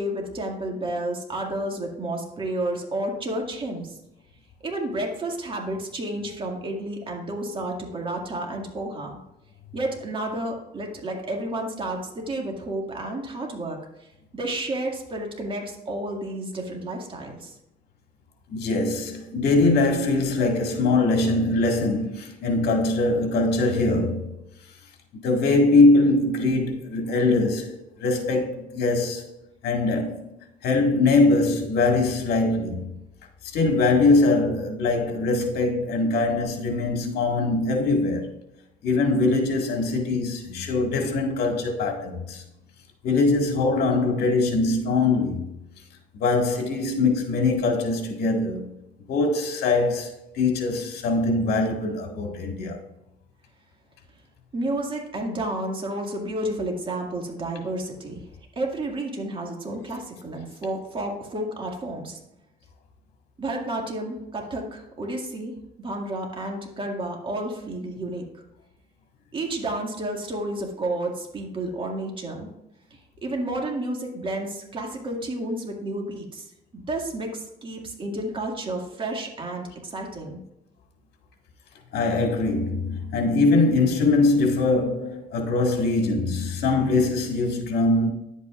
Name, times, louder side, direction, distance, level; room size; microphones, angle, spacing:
voice 1, 0.0-4.0 4.6-9.2 9.7-13.8 14.3-17.5 54.5-58.2 58.6-62.2 63.4-65.5 65.8-68.2 69.3-72.5 73.2-80.4, right 1 dB, 30° right, 2.1 m, -31 dB
voice 2, 18.5-24.4 25.1-29.3 29.6-30.3 30.6-32.9 33.4-38.3 38.8-42.4 43.0-45.5 46.1-48.7 49.1-52.8 81.9-88.1, left 3 dB, 70° left, 1.9 m, -22 dB
10.5 x 8.2 x 2.5 m
cardioid pair, 110°, 17 cm